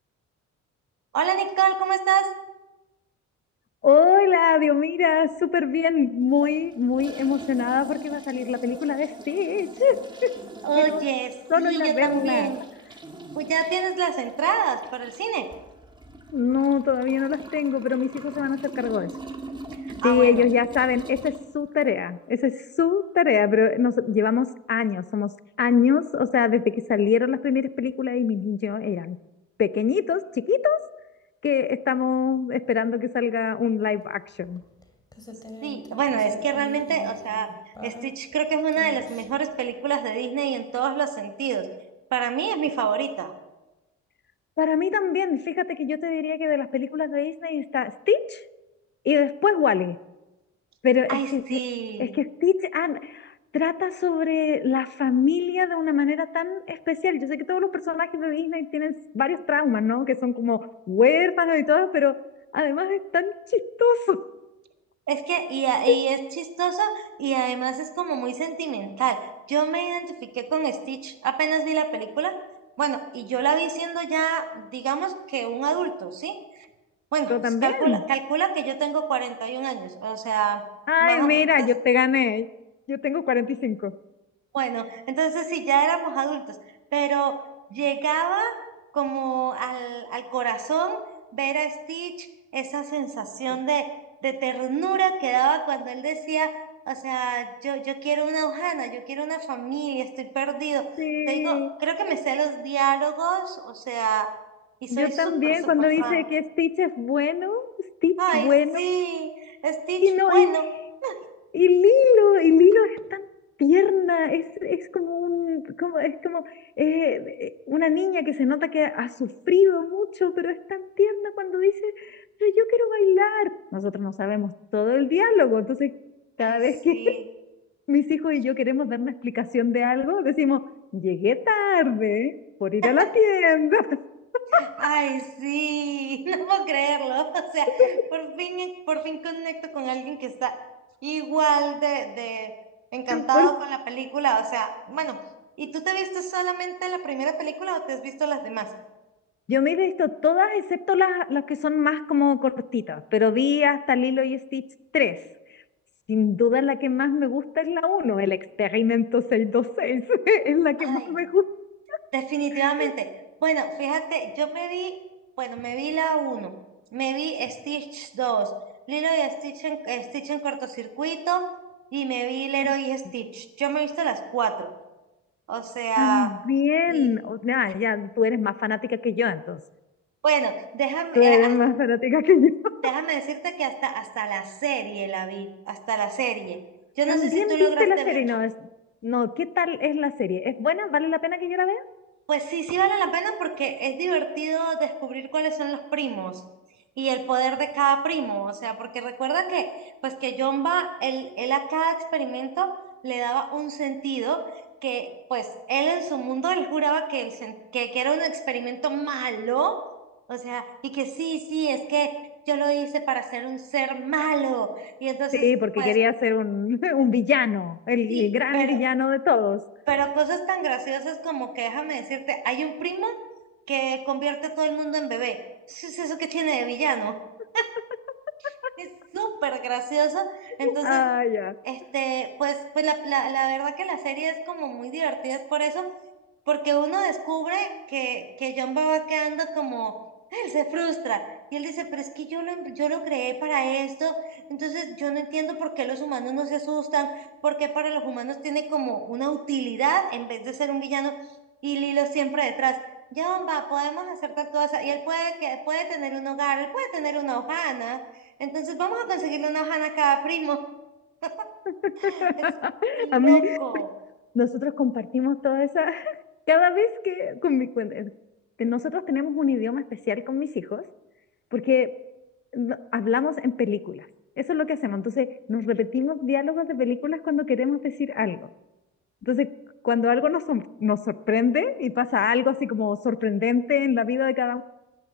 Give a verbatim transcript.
Hola Nicole, ¿cómo estás? Hola, Dios, mira, súper bien, muy, muy emocionada porque va a salir la película de Stitch. Quiero Oye, solo sí, ir a yo verla. también. Pues ya tienes las entradas para el cine. No, todavía no las tengo, pero mis hijos se van a hacer cargo de eso. Ah, Sí, bueno. ellos ya saben, esa es su tarea, esa es su tarea, pero nos llevamos años, somos años, o sea, desde que salieron las primeras películas y mis niños eran pequeñitos, chiquitos, que estamos esperando que salga un live action. Sí, bueno, es que realmente, o sea, Stitch creo que es una de las mejores películas de Disney en todos los sentidos. Para mí es mi favorita. Para mí también, fíjate que yo te diría que de las películas de Disney está Stitch y después Wally. Pero es Ay, que, sí, es que Stitch ah, trata sobre la familia de una manera tan especial. Yo sé que todos los personajes de Disney tienen varios traumas, ¿no? Que son como huérfanos y todo, pero además es tan chistoso. es que, y, a- y es chistoso y además es como muy sentimental. Yo me identifiqué con Stitch apenas vi la película. Bueno, y yo la vi siendo ya, digamos que un adulto, ¿sí? Bueno, Pero pues calcula, también. calcula que yo tengo cuarenta y un años, o sea, más Ay, o menos. mira, yo te gané. Yo tengo cuarenta y cinco. Bueno, entonces sí, ya éramos adultos, pero llegaba como al, al corazón ver a Stitch, esa sensación de, de ternura que daba cuando él decía, o sea, yo, yo quiero una Ohana, yo quiero una familia, estoy perdido. Te digo, Sí. creo que me sé los diálogos, o sea, y soy Yo súper, también, cuando súper dice fan. que Stitch es bueno, Stitch Ay, bueno, sí, y Stitch, no, y, bueno. y Lilo, y Lilo es tan tierna, es, es como un, como, es como eh, una niña que se nota que ha sufrido mucho, pero es tan tierna cuando dice, pero yo quiero bailar. Nosotros no sabemos todo el diálogo, entonces cada Ay, vez que sí. mis hijos y yo queremos dar una explicación de algo, decimos, llegué tarde por ir a la tienda. Ay, sí, no puedo creerlo. O sea, por fin, por fin conecto con alguien que está igual de, de encantado con la película. O sea, bueno, ¿y tú te viste solamente la primera película o te has visto las demás? Yo me he visto todas excepto las, las que son más como cortitas, pero vi hasta Lilo y Stitch tres. Sin duda la que más me gusta es la uno, el experimento seiscientos veintiséis, es la que más Ay, me gusta. definitivamente. Bueno, fíjate, yo me vi, bueno, me vi la uno, me vi Stitch dos, Lilo y Stitch en, eh, Stitch en cortocircuito y me vi Lero y Stitch. Yo me he visto las cuatro. O sea, También, y o sea, ya tú eres más fanática que yo entonces. bueno, déjame, Tú eh, eres más fanática que yo. déjame decirte que hasta, hasta la serie la vi, hasta la serie. Yo no sé si También tú viste la lograste serie, ver. no, es, no, ¿qué tal es la serie? ¿Es buena? ¿Vale la pena que yo la vea? Pues sí, sí vale la pena porque es divertido descubrir cuáles son los primos y el poder de cada primo. O sea, porque recuerda que, pues que Jumba, él, él a cada experimento le daba un sentido que, pues él en su mundo, él juraba que, el sen- que, que era un experimento malo. O sea, y que sí, sí, es que yo lo hice para ser un ser malo. Y entonces, Sí, porque pues quería ser un, un villano, el, el sí, gran pero villano de todos. Pero cosas tan graciosas como que déjame decirte, hay un primo que convierte a todo el mundo en bebé. ¿Qué es eso que tiene de villano? Es súper gracioso. Entonces, Ah, ya. este, pues, pues la, la, la verdad que la serie es como muy divertida, es por eso, porque uno descubre que, que John va quedando como, él se frustra. Y él dice, pero es que yo lo, yo lo creé para esto, entonces yo no entiendo por qué los humanos no se asustan, por qué para los humanos tiene como una utilidad en vez de ser un villano. Y Lilo siempre detrás, John va, podemos hacer tal cosa, y él puede, que, puede tener un hogar, él puede tener una hojana, entonces vamos a conseguirle una hojana a cada primo. Es A mí, loco. nosotros compartimos toda esa, cada vez que con mi cuenta, que nosotros tenemos un idioma especial con mis hijos, porque no- hablamos en películas. Eso es lo que hacemos. Entonces, nos repetimos diálogos de películas cuando queremos decir algo. Entonces, cuando algo nos, sor- nos sorprende y pasa algo así como sorprendente en la vida de cada uno,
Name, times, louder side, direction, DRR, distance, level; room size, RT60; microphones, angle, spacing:
voice 1, 1.1-2.3 10.6-12.6 13.3-15.5 19.8-20.4 35.6-37.5 37.8-41.7 42.1-43.3 51.1-52.1 65.1-69.2 69.5-72.3 72.8-76.4 77.1-77.4 77.6-80.6 81.0-81.7 84.5-86.6 86.9-87.3 87.7-88.5 88.9-91.0 91.3-92.3 92.5-93.9 94.2-96.6 96.9-100.9 101.3-104.3 104.8-106.2 108.2-110.0 110.3-110.7 111.0-111.2 126.4-126.6 126.9-127.2 132.8-133.1 134.6-140.5 141.0-142.5 142.9-145.2 145.6-148.7 160.8-161.1 162.1-163.1 163.4-165.0 165.4-166.5 166.9-168.5 168.9-171.5 171.9-174.7 175.5-176.3 176.9-177.1 180.2-181.5 182.8-186.6 187.0-188.4 192.3-196.4 197.0-202.7 203.0-204.4 204.8-209.8 210.3-212.1 212.5-215.4 215.8-215.9 218.1-218.3 218.5-218.8 219.9-223.2 223.7-225.4 225.7-227.1 227.5-227.7 228.8-231.0 231.6-235.9 236.5-239.9 240.3-241.2 241.5-251.1 251.6-252.8 253.1-258.0 258.4-260.6 261.2-261.5 262.0-262.3 262.9-263.9, right 8 dB, 65° right, 8 dB, 1.6 m, -26 dB
voice 2, 3.8-10.0 10.2-10.3 10.8-11.0 11.5-12.5 16.3-19.1 20.0-25.3 25.6-29.2 29.6-30.8 31.4-34.6 44.6-48.4 49.0-50.0 50.8-51.6 52.0-60.6 60.9-62.1 62.5-64.2 65.9-66.0 77.3-78.0 80.9-82.5 82.9-83.9 101.0-101.7 104.9-107.7 108.0-108.8 110.0-110.5 111.5-113.3 113.6-116.4 116.8-125.9 126.4-127.2 127.9-130.6 130.9-132.3 132.6-133.9 134.3-134.6 137.7-137.9 143.1-143.5 149.5-154.6 154.9-155.2 156.1-161.4 161.9-162.0 162.5-162.9 172.6-172.7 176.0-179.6 181.2-182.5 187.1-188.5 189.0-191.8 215.3-219.6 228.4-228.5 230.6-231.5 261.7-263.4 264.3-266.2 266.5-268.1 268.6-270.8 271.5-271.9 272.5-274.1 274.4-278.5 279.2-279.5 279.8-284.6, left 7 dB, 35° left, 17 dB, 0.6 m, -22 dB
sound 1, 6.3-22.2, right 2 dB, 15° right, 1.8 m, -41 dB
sound 2, 34.4-38.4 38.7-39.5 40.7-40.8, left 2 dB, 15° left, 2.6 m, -42 dB
12.0 x 10.5 x 8.1 m, 1.0 s
cardioid pair, 90°, 30 cm